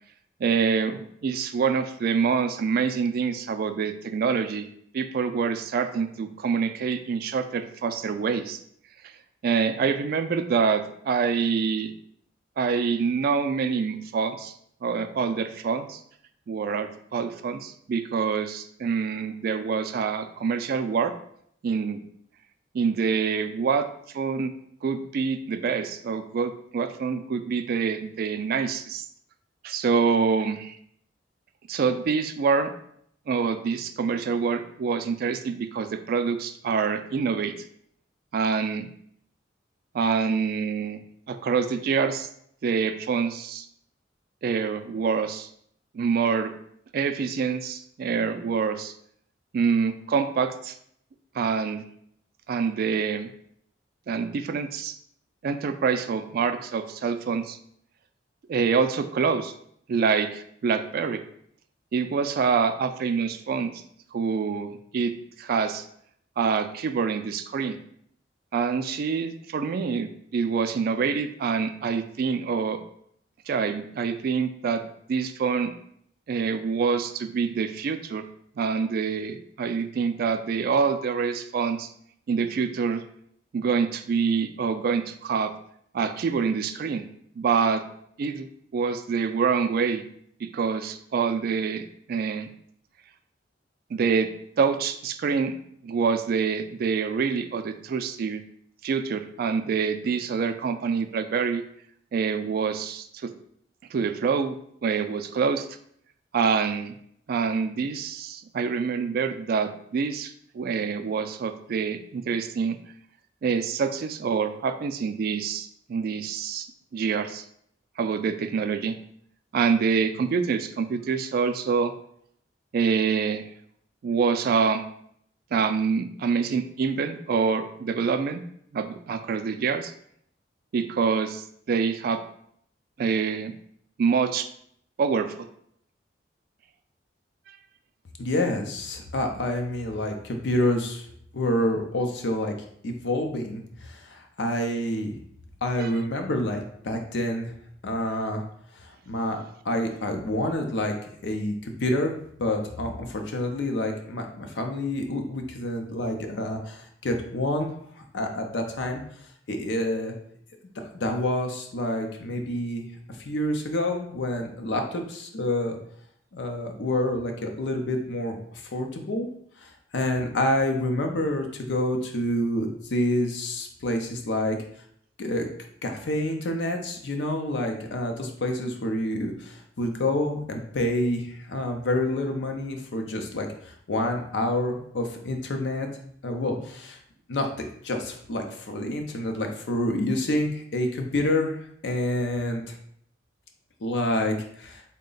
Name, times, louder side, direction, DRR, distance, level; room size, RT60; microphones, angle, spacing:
voice 1, 0.4-4.7 4.9-8.6 9.4-11.9 12.6-14.5 14.8-16.0 16.5-21.1 21.6-22.0 22.7-23.9 24.1-24.5 24.8-29.0 29.6-30.8 31.7-32.7 33.3-37.5 38.3-38.9 39.9-41.0 41.3-42.3 42.6-43.6 44.4-45.5 45.9-46.5 46.9-48.9 49.5-50.7 51.4-51.8 52.5-53.3 54.1-55.0 55.4-57.6 58.5-59.5 59.9-61.2 61.9-63.7 64.1-65.8 66.4-67.8 68.5-72.8 73.5-75.7 76.3-78.2 78.6-81.9 82.3-83.0 83.5-85.5 85.9-87.1 87.4-87.8 88.2-90.0 90.4-92.5 93.9-94.3 94.6-95.6 95.8-98.4 98.8-101.6 102.1-103.3 103.9-105.7 106.3-106.9 107.3-112.8 113.4-117.4 118.0-119.0 119.5-121.9 122.7-123.4 124.0-124.8 125.5-128.4 128.7-129.9 130.7-132.2 133.0-133.6 134.0-134.5 135.0-135.3, right 5 dB, 55° right, 8 dB, 0.3 m, -26 dB
voice 2, 138.2-141.1 141.3-142.5 142.8-145.1 145.6-147.5 147.8-148.4 149.1-150.9 151.2-157.7 158.1-159.0 159.5-160.1 160.9-162.9 163.2-165.8 166.3-169.3 169.6-174.6 175.2-175.5 175.8-185.9 186.2-187.0 187.3-187.5 187.8-192.8 193.8-194.8, left 1 dB, 70° left, 4 dB, 0.6 m, -28 dB
3.7 x 2.1 x 3.9 m, 0.67 s
head